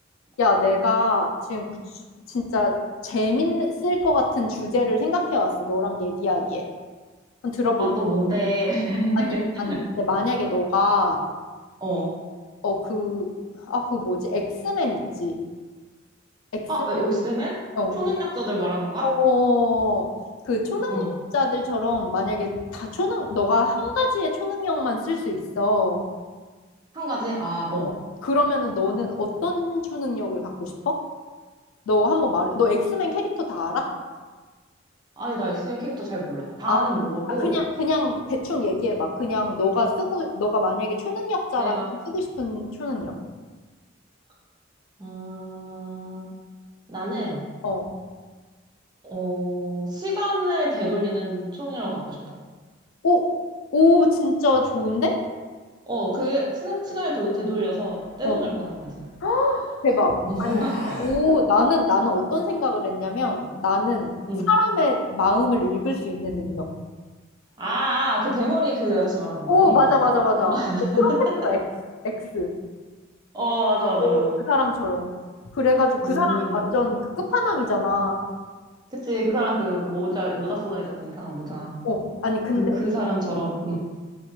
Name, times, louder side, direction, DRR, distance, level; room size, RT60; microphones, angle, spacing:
voice 1, 0.4-1.7 2.3-6.7 7.4-8.0 9.3-11.2 12.6-13.3 13.6-15.4 16.5-16.7 17.8-18.0 19.0-20.1 20.4-21.0 21.3-26.1 27.8-27.9 28.2-31.0 31.9-33.9 36.7-36.8 37.3-41.8 42.1-43.2 47.6-47.9 53.0-53.3 53.7-55.2 58.2-58.5 59.2-60.6 61.0-64.1 64.5-66.7 69.5-71.6 72.0-72.5 74.0-75.1 75.5-78.3 81.8-82.8, left 2 dB, 90° left, 3 dB, 0.4 m, -23 dB
voice 2, 7.8-9.8 11.8-12.1 16.7-17.6 17.9-19.1 20.9-21.1 26.9-27.9 35.2-37.6 41.6-41.9 45.0-46.3 46.9-47.4 49.0-52.4 55.9-59.0 60.2-60.8 61.3-61.4 64.3-64.5 67.6-69.9 70.4-71.0 73.3-74.4 76.0-76.6 78.9-81.7 82.6-83.8, equal, 20° right, -5 dB, 0.5 m, -27 dB
Monster Growl and Roar, 58.0-59.5 60.2-61.2, equal, 35° right, 1.1 m, -36 dB
2.4 x 2.2 x 2.9 m, 1.4 s
head